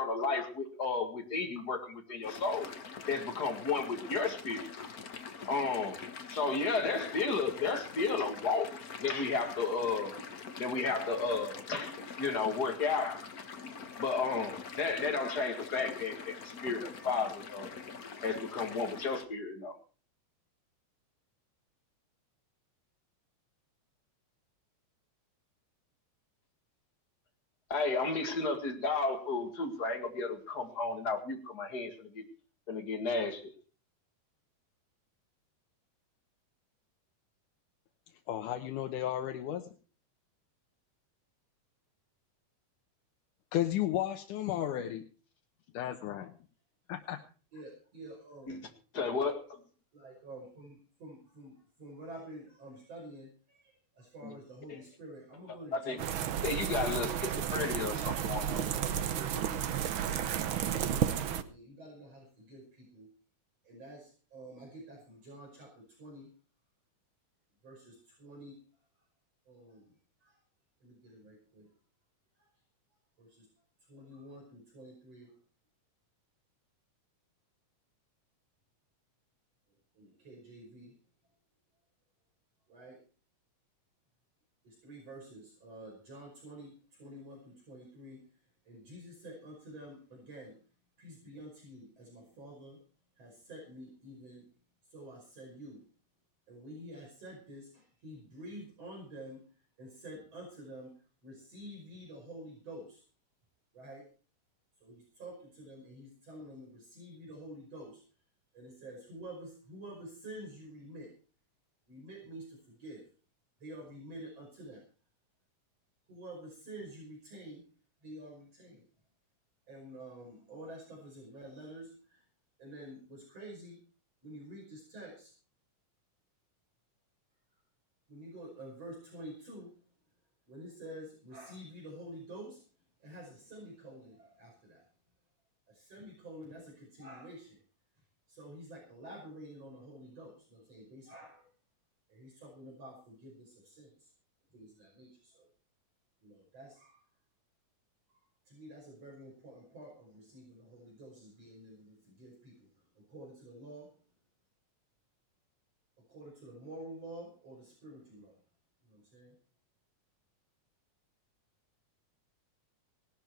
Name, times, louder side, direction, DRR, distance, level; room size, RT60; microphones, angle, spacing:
voice 1, 0.0-2.7 3.1-4.6 5.5-10.1 10.6-13.2 14.0-17.7 18.2-19.8 27.7-32.2 32.7-33.5 48.5-48.6 48.9-49.6 55.7-56.0 56.4-58.6, left 4 dB, 35° left, 5 dB, 2.2 m, -33 dB
sound 1, 2.2-19.2, left 5 dB, 50° left, 1.1 m, -45 dB
voice 2, 38.3-39.7 43.5-45.0 45.7-46.3 46.9-47.2, left 12 dB, 85° left, 4 dB, 2.6 m, -33 dB
voice 3, 47.5-48.8 49.9-56.8 57.9-58.1 58.4-60.5 61.3-63.1 63.6-66.3 67.6-68.6 69.5-69.9 70.2-70.4 70.8-71.7 72.4-72.5 73.2-73.5 73.9-75.3 79.9-81.0 82.7-83.0 84.6-88.3 88.6-90.6 91.0-92.8 93.2-94.5 94.8-95.8 96.5-101.0 101.2-103.0 103.7-104.1 104.8-108.0 108.5-111.1 111.9-113.0 113.6-114.8 116.1-117.6 118.0-118.8 119.7-122.2 122.6-123.8 124.2-125.3 127.5-127.6 128.1-129.8 130.5-132.6 133.0-134.8 135.7-137.6 138.3-141.5 142.1-144.1 144.5-145.5 146.2-147.0 148.1-148.2 148.5-153.9 156.0-158.4 158.8-159.3, right 1 dB, 50° right, -1 dB, 6.5 m, -49 dB
sound 2, 56.0-61.4, right 9 dB, 80° right, 1.1 m, -32 dB
18.0 x 12.5 x 4.6 m, 0.38 s
omnidirectional pair, 3.5 m